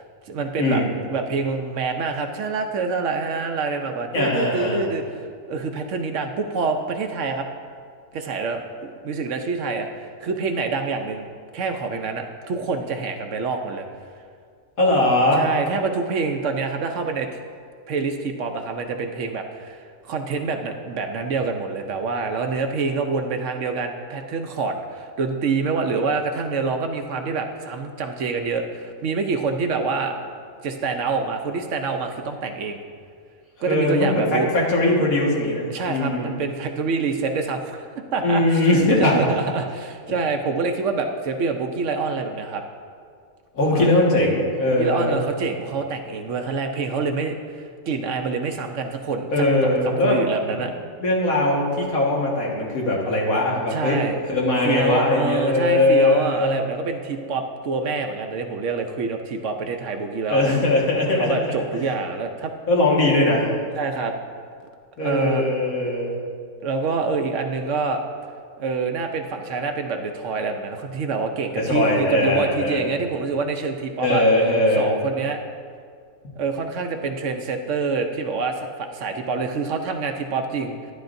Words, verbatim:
มันเป็นแบบแบบเพลงแมสมากครับฉันรักเธอเท่าไหร่อะไรแบบว่าเออคือแพทเทิร์นนี้ดังปุ๊บพอประเทศไทยครับกระแสแล้วมิวสิกอินดัสทรีไทยอ่ะคือเพลงไหนดังอย่างหนึ่งแค่ขอเพลงนั้นอ่ะทุกคนจะแห่กันไปลอกหมดเลยอ๋อเหรอใช่แทบว่าทุกเพลงตอนนี้ครับถ้าเข้าไปในเพลย์ลิสต์ทีป๊อปอะครับมันจะเป็นเพลงแบบคอนเทนต์แบบนั้นแบบนั้นเดียวกันหมดเลยแบบว่าแล้วเนื้อเพลงก็วนไปทางเดียวกันแพทเทิร์นคอร์ดดนตรีไม่ว่าหรือว่ากระทั่งเนื้อร้องก็มีความที่แบบซ้ำจำเจกันเยอะมีไม่กี่คนที่แบบว่าจะ stand out ออกมาคนที่ stand out ออกมาคือต้องแต่งเองก็จะมีตัวอย่างแบบ factory produce ใช่ครับมันเป็น factory reset ด้วยซ้ำใช่ผมก็เลยคิดว่าแบบศิลปินแบบโบกี้ไลออนอะไรแบบนี้ครับโอ้คิดว่าเจ๋งเออคิดว่าเออเขาเจ๋งเขาแต่งเองด้วยขั้นแรกเพลงเขาเลยไม่กลิ่นอายมันเลยไม่ซ้ำกันสักคนเออกับคนอื่นแบบนั้นอ่ะเรื่องราวที่เขาเอามาแต่งมันคือแบบอะไรวะแบบเฮ้ยเออมาไงวะใช่เฟี้ยวอะไรแบบนั้นก็เป็นทีป๊อปตัวแม่เหมือนกันตอนนี้ผมเรียกเลย Queen of T-pop ประเทศไทยโบกี้แล้วเขาแบบจบทุกอย่างแล้วถ้าก็ร้องดีด้วยนะใช่ครับเออแล้วก็เอออีกอันนึงก็เออน่าเป็นฝั่งชายน่าเป็นแบบเดอะทอยอะไรแบบนั้นคนที่แบบว่าเก่งกับทีกับเดอะบอยทีเจอย่างเงี้ยที่ผมรู้สึกว่าในเชิงทีป๊อปอะสองคนเนี้ยเออค่อนข้างจะเป็นเทรนด์เซตเตอร์ที่บอกว่าสายทีป๊อปเลยคือเขาทำงานทีป๊อปจริง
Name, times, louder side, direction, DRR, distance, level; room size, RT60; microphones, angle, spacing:
voice 1, 0.0-0.8 1.1-7.5 8.1-11.3 11.5-13.9 15.3-17.3 17.9-30.1 30.6-32.8 33.6-34.5 35.7-38.6 39.0-42.6 43.7-43.9 44.7-50.7 53.7-54.2 54.6-60.6 61.2-62.5 63.7-64.1 65.0-65.5 66.6-68.0 68.6-74.2 74.8-75.4 76.4-80.8, right 4 dB, 65° right, 5 dB, 0.9 m, -26 dB
voice 2, 0.6-0.9 4.1-4.8 14.8-15.5 33.7-36.4 38.2-39.3 43.5-45.2 49.3-50.2 50.5-50.7 51.0-54.0 54.3-56.6 60.3-61.4 62.7-63.5 65.0-66.2 71.6-72.9 74.0-74.9, left 1 dB, 80° left, -3 dB, 2.1 m, -20 dB
11.5 x 10.5 x 2.6 m, 2.1 s
omnidirectional pair, 1.5 m